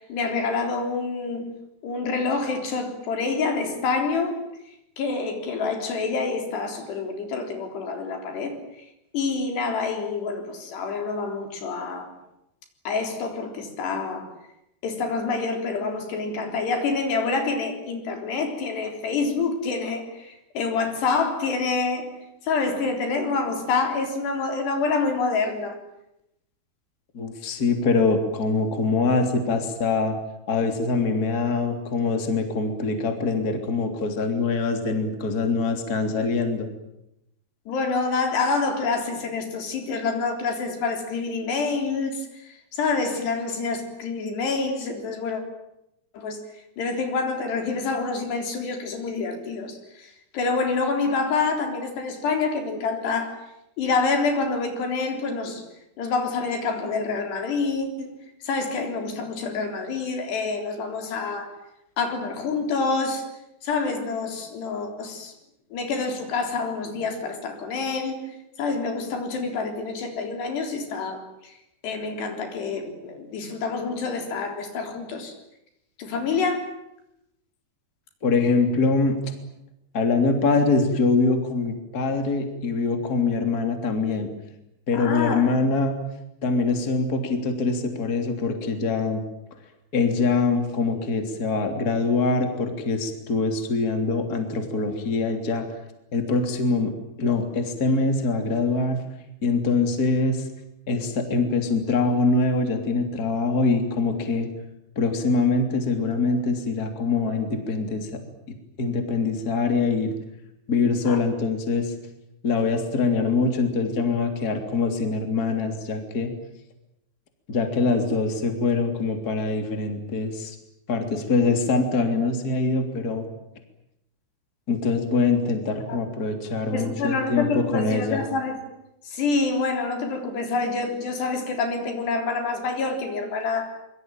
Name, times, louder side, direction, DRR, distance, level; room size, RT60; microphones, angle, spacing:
voice 1, 0.0-1.5 1.8-4.4 5.0-8.6 9.1-12.1 12.9-14.3 14.8-22.1 22.4-25.8 37.7-45.4 46.1-46.4 46.8-53.4 53.8-55.6 56.0-58.1 58.4-61.5 62.0-63.2 63.6-65.3 65.7-68.2 68.6-71.6 71.8-75.3 76.0-76.7 84.9-85.5 111.1-111.2 126.7-128.6 129.1-133.6, left 4 dB, 80° left, 4 dB, 5.9 m, -27 dB
voice 2, 27.1-30.2 30.5-36.7 78.2-79.2 79.9-84.3 84.9-86.0 86.4-89.2 89.9-95.7 96.1-99.0 99.4-100.4 100.9-104.5 104.9-108.1 108.8-110.1 110.7-111.9 112.4-116.3 117.5-120.6 120.9-123.3 124.7-128.2, left 3 dB, 25° left, 5 dB, 3.2 m, -24 dB
25.0 x 23.5 x 9.0 m, 0.83 s
omnidirectional pair, 4.8 m